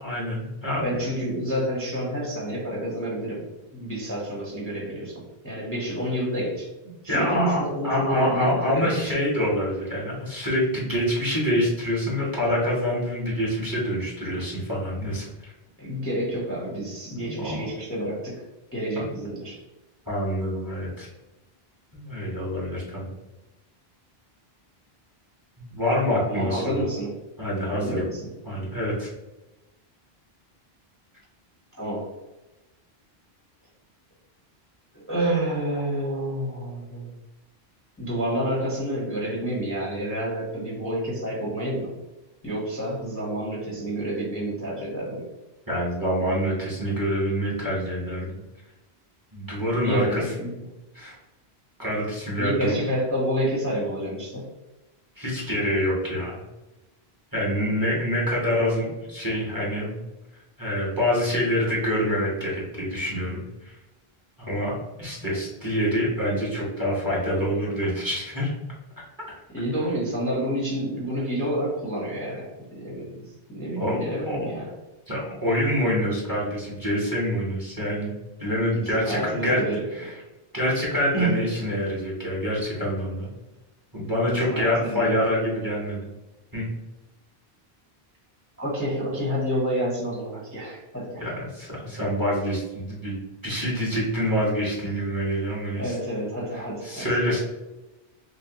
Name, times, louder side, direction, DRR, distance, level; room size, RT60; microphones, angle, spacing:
voice 1, 0.0-0.8 7.1-15.5 17.2-17.6 19.0-19.1 20.1-21.1 21.9-23.1 25.6-26.8 27.4-28.0 28.4-29.1 45.7-48.4 49.3-50.2 50.9-51.2 51.8-52.8 55.2-56.4 57.3-60.0 60.6-63.7 64.4-68.5 73.8-74.6 75.1-78.1 78.4-79.6 79.9-80.1 80.5-83.3 83.9-86.0 86.5-86.6 91.2-93.2 93.4-95.9 96.8-97.4, equal, 20° right, -6 dB, 1.2 m, -26 dB
voice 2, 0.8-3.5 3.7-6.7 7.0-9.1 15.8-18.3 18.7-19.6 26.3-27.1 27.7-28.3 31.8-32.1 34.9-37.1 38.0-41.9 42.4-45.2 49.8-50.5 52.3-54.5 69.5-74.7 78.7-80.1 81.1-81.4 84.2-85.2 88.6-91.3 95.8-97.1, right 1 dB, 15° left, -6 dB, 0.9 m, -29 dB
5.9 x 2.0 x 2.9 m, 1.0 s
omnidirectional pair, 1.1 m